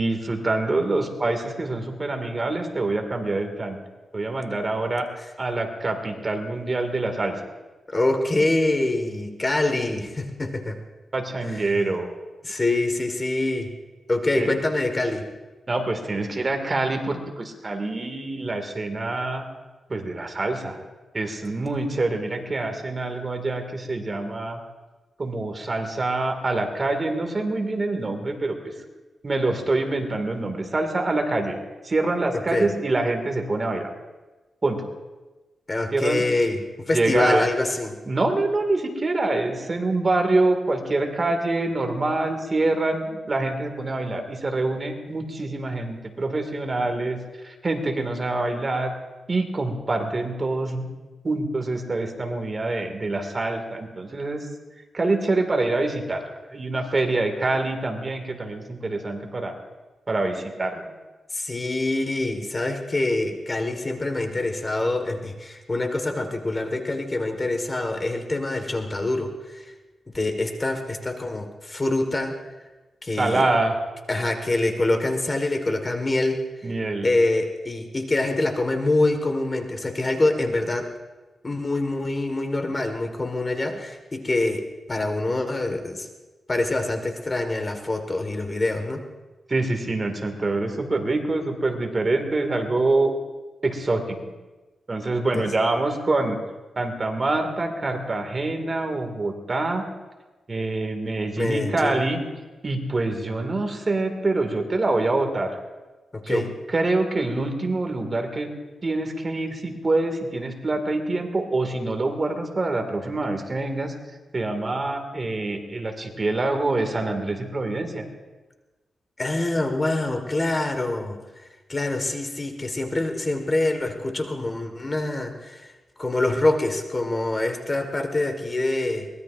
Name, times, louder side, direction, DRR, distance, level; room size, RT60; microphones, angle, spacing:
voice 1, 0.0-3.8 4.1-5.1 5.4-7.4 11.1-12.1 14.4-14.5 15.7-19.4 19.9-20.8 21.1-24.6 25.2-28.7 29.2-31.6 31.8-33.9 34.6-34.9 35.9-36.2 36.9-37.5 38.1-47.2 47.4-48.9 49.3-50.9 51.2-54.5 54.9-56.2 56.5-59.5 60.1-60.9 73.2-73.8 76.6-77.1 89.5-93.1 93.6-94.2 94.9-96.4 96.8-99.8 100.5-102.2 102.6-105.6 106.2-108.5 108.8-113.9 114.3-118.1, right 2 dB, 35° right, 4 dB, 2.0 m, -25 dB
voice 2, 7.9-10.8 11.5-11.8 12.4-13.7 14.1-15.2 32.5-32.7 35.7-38.0 61.3-69.7 70.1-72.4 73.0-73.5 74.1-76.7 77.0-80.9 81.4-86.1 86.5-89.0 95.3-95.5 101.4-102.0 106.1-106.5 119.2-121.2 121.7-125.7 126.0-129.1, left 2 dB, 30° left, 5 dB, 1.5 m, -25 dB
23.0 x 19.5 x 2.5 m, 1.2 s
cardioid pair, 95°, 0 cm